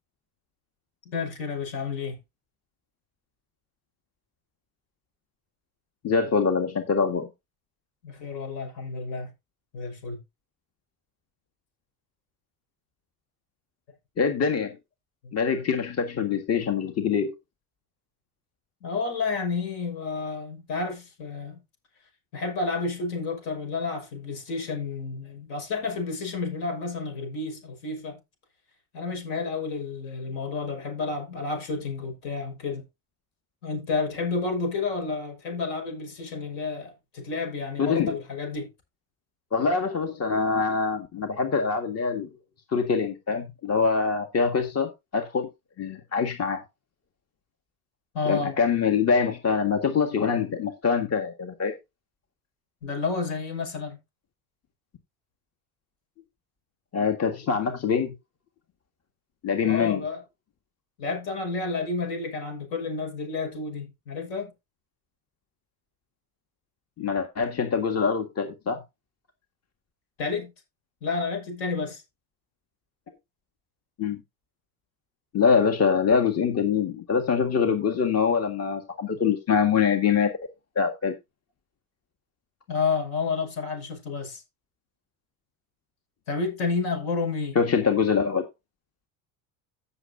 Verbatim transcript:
ده الخير يا باشا، عامل ايه؟ زي الفل ولا باشا، انت ايه الاخبار؟ بخير والله، الحمد لله. زي الفل. ايه الدنيا؟ بقالي كتير ما شفتكش في البلاي ستيشن، مش بتيجي ليه؟ اه والله يعني ايه ب- انت عارف، آه، بحب العاب الشوتينج اكتر من اللي العب في البلاي ستيشن. اصل احنا في البلاي ستيشن مش بنلعب مثلا غير بيس او فيفا. انا مش ميال قوي لل- للموضوع ده، بحب العب العاب شوتينج وبتاع وكده. انت بتحب برضو كده ولا بتحب العاب البلاي ستيشن اللي هي بتتلعب يعني مالتي شوتنج. والحاجات دي؟ والله يا باشا بص، انا انا بحب الالعاب اللي هي الستوري تيلينج، فاهم؟ اللي هو فيها قصه ادخل اه، اعيش معاها، فاهم؟ اه، اكمل باقي محتوى لما تخلص يبقى انا انت- محتوى انتهى كده، فاهم؟ ده اللي هو زي ايه مثلا؟ اه، انت تسمع ماكس بين؟ لعبين اه منه. بقى، لعبت انا اللي هي القديمه دي اللي كان عند كل الناس دي، اللي هي اتنين دي، عارفها؟ ما لعبتش انت الجزء الاول والتالت صح؟ تالت؟ لا انا لعبت التاني بس. مم. لا يا باشا، ليها جزئين تانيين، انت بس ما شفتش غير الجزء ان هو لما صاحبته اللي اسمها منى دي ماتت بتاع كده. اه، هو ده بصراحة اللي شفته بس. طب ايه التانيين اخبارهم ايه؟ شفتش انت الجزء الاول؟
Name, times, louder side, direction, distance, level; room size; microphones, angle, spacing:
voice 1, 1.1-2.2 8.0-9.3 9.7-10.2 15.2-15.4 18.8-21.6 22.3-28.2 28.9-32.8 33.6-38.7 48.1-48.5 52.8-54.0 59.6-60.2 61.0-64.5 70.2-70.5 71.0-72.0 82.7-84.4 86.3-87.6, left 4 dB, 75° left, 5.7 m, -30 dB
voice 2, 6.0-7.3 14.2-14.8 15.3-17.3 37.8-38.2 39.5-42.3 42.7-45.5 45.8-46.6 48.3-51.8 56.9-58.1 59.4-60.0 67.0-68.8 74.0-74.2 75.3-80.3 80.8-81.1 87.6-88.5, left 5 dB, 35° left, 1.7 m, -24 dB
15.0 x 7.0 x 2.7 m
supercardioid pair, 85°, 43 cm